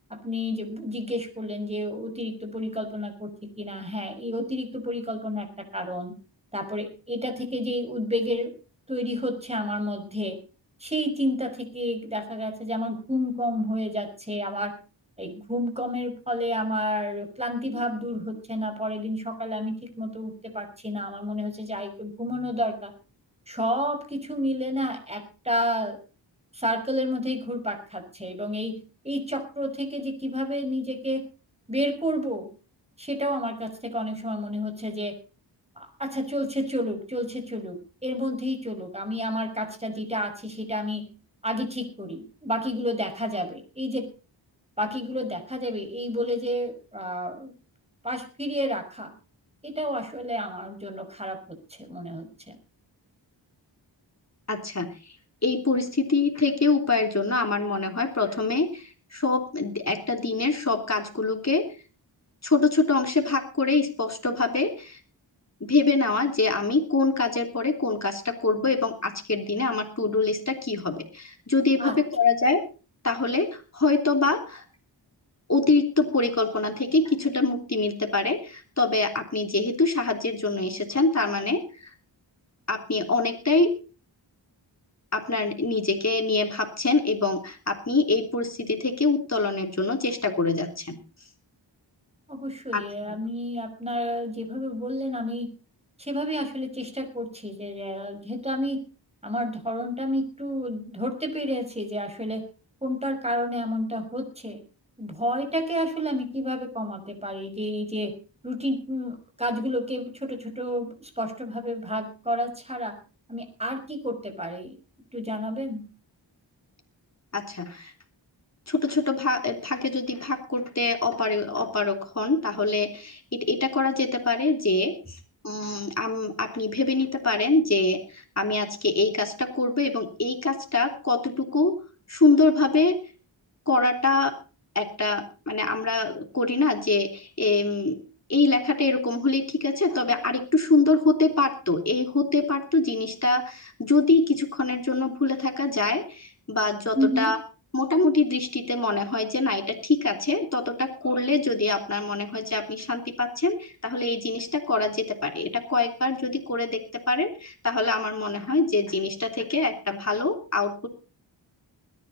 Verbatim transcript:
আপনি যে জিজ্ঞেস করলেন যে অতিরিক্ত পরিকল্পনা করছি কিনা? হ্যাঁ, এই অতিরিক্ত পরিকল্পনা একটা কারণ। তারপরে এটা থেকে যে উদ্বেগের তৈরি হচ্ছে আমার মধ্যে, সেই চিন্তা থেকে দেখা গেছে যে আমার ঘুম কম হয়ে যাচ্ছে। আমার এই ঘুম কমের ফলে আমার ক্লান্তিভাব দূর হচ্ছে না। পরের দিন সকালে আমি ঠিকমতো উঠতে পারছি না। আমার মনে হচ্ছে যে আরেকটু ঘুমানো দরকার। সবকিছু মিলে না একটা সার্কেলের মধ্যেই ঘুরপাক খাচ্ছে এবং এই, এই চক্র থেকে যে কিভাবে নিজেকে বের করব, সেটাও আমার কাছ থেকে অনেক সময় মনে হচ্ছে যে, আ আচ্ছা চলছে চলুক, চলছে চলুক। এর মধ্যেই চলুক। আমি আমার কাজটা যেটা আছে সেটা আমি আগে ঠিক করি। বাকিগুলো দেখা যাবে। এই যে বাকিগুলো দেখা যাবে এই বলে যে আ পাশ ফিরিয়ে রাখা, এটাও আসলে আমার জন্য খারাপ হচ্ছে মনে হচ্ছে। আচ্ছা, এই পরিস্থিতি থেকে উপায়ের জন্য আমার মনে হয় প্রথম এ সব দে একটা দিনের সব কাজগুলোকে ছোট, ছোট অংশে ভাগ করে স্পষ্টভাবে ভেবে নেওয়া যে আমি কোন কাজের পরে কোন কাজটা করব এবং আজকের দিনে আমার to do list টা কি হবে। যদি এভাবে আচ্ছা, করা যায় তাহলে হয়তোবা অতিরিক্ত পরিকল্পনা থেকে কিছুটা মুক্তি মিলতে পারে। তবে আপনি যেহেতু সাহায্যের জন্য এসেছেন তার মানে আপনি অনেকটাই আপনার নিজেকে নিয়ে ভাবছেন এবং আপনি এই পরিস্থিতি থেকে উত্তোলনের জন্য চেষ্টা করে যাচ্ছেন। অবশ্যই আচ্ছা, আমি আপনার যেভাবে বললেন আমি সেভাবেই আসলে চেষ্টা করছি যে, যে যেহেতু আমি আমার ধরনটা আমি একটু ধরতে পেরেছি যে আসলে কোনটার কারণে এমনটা হচ্ছে। ভয়টাকে আসলে আমি কিভাবে কমাতে পারি? যে এই যে রুটিন উম কাজগুলোকে ছোট, ছোট স্পষ্টভাবে ভাগ করা ছাড়া আমি আর কি করতে পারি? একটু জানাবেন? আচ্ছা। ছোট, ছোট ভা এ ভাগে যদি ভাগ করতে অপারে অপারগ হন তাহলে এট এটা করা যেতে পারে যে উম আম আপনি ভেবে নিতে পারেন যে আমি আজকে এই কাজটা করব এবং এই কাজটা কতটুকু সুন্দরভাবে করাটা একটা মানে আমরা করি না যে এম এই লেখাটা এরকম হলেই ঠিক আছে তবে আরেকটু সুন্দর হতে পারত। এই হতে পারত জিনিসটা যদি কিছুক্ষণের জন্য ভুলে থাকা যায় বা হু, হু। যতটা মোটামুটি দৃষ্টিতে মনে হয় যে না এটা ঠিক আছে, ততটা করলে যদি আপনার মনে হয় যে আপনি শান্তি পাচ্ছেন, তাহলে এই জিনিসটা করা যেতে পারে। এটা কয়েকবার যদি করে দেখতে পারেন, তাহলে আমার মনে হয় যে জিনিসটা থেকে একটা ভালো আউটপুট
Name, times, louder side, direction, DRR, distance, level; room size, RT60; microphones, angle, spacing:
voice 1, 0.1-5.5 5.7-6.1 6.5-8.5 8.9-10.4 10.8-14.8 15.2-22.9 23.5-26.0 26.5-28.8 29.0-31.2 31.7-32.5 33.0-35.1 35.8-41.1 41.4-44.1 44.8-47.5 48.0-49.1 49.6-51.4 51.8-52.6 71.8-72.0 92.3-95.5 96.0-98.8 99.2-102.4 102.8-104.6 105.0-108.1 108.4-113.0 113.3-114.8 115.1-115.9 146.9-147.3, equal, 15° right, 7 dB, 6.0 m, -30 dB
voice 2, 54.5-54.9 55.4-61.7 62.4-65.0 65.6-72.6 73.0-74.6 75.5-81.6 82.7-83.8 85.1-91.0 92.7-92.8 117.3-117.9 118.7-125.2 125.4-131.8 132.1-133.0 133.7-134.4 134.7-138.0 138.3-147.4 147.7-160.9, left 3 dB, 35° left, 4 dB, 3.3 m, -24 dB
21.0 x 11.0 x 4.1 m, 0.34 s
cardioid pair, 45°, 46 cm